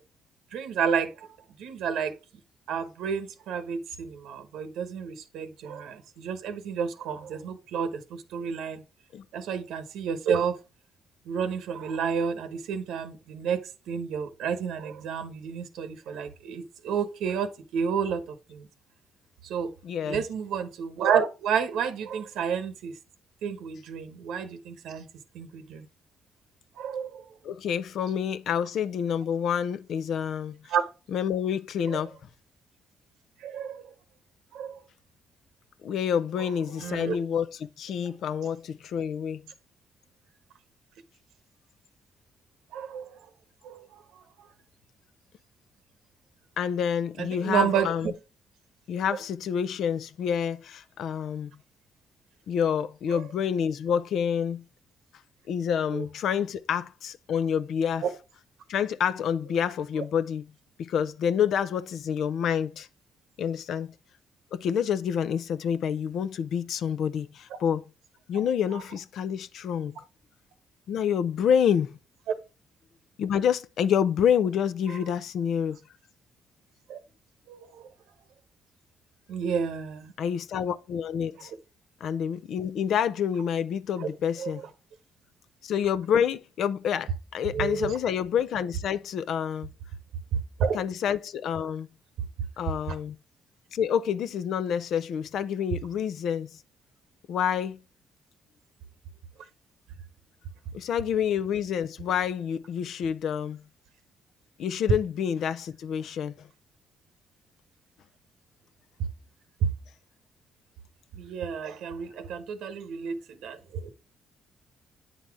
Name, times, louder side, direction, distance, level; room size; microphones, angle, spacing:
voice 1, 0.5-1.3 1.6-2.1 2.7-8.8 9.3-10.6 11.3-18.7 19.4-19.7 20.0-23.0 23.4-25.1 25.3-25.9 26.8-27.3 30.7-30.8 31.9-32.0 33.4-33.9 34.5-34.8 36.4-37.2 38.0-38.1 42.7-43.3 43.6-44.0 44.4-44.5 47.2-48.1 53.1-53.2 55.9-56.0 58.0-58.1 68.7-68.8 72.3-72.4 74.9-75.0 76.9-77.0 77.5-77.9 79.3-80.1 84.0-84.1 84.4-84.5 87.5-87.9 90.3-90.8 92.9-93.0 109.6-109.7 111.1-113.9, right 7 dB, 85° right, 1.0 m, -30 dB
voice 2, 19.8-20.2 27.4-30.6 31.1-32.2 35.8-39.4 46.6-48.1 48.9-51.5 52.5-54.6 55.5-58.1 58.7-60.5 60.8-62.9 63.4-63.9 64.5-67.8 68.3-70.0 70.9-72.0 73.2-75.8 80.2-81.5 82.0-84.6 85.6-89.7 90.7-91.9 92.6-93.2 93.7-96.6 97.3-97.8 100.7-103.6 104.6-106.5, left 8 dB, 70° left, 0.6 m, -28 dB
9.2 x 4.1 x 4.7 m
cardioid pair, 90°, 0 cm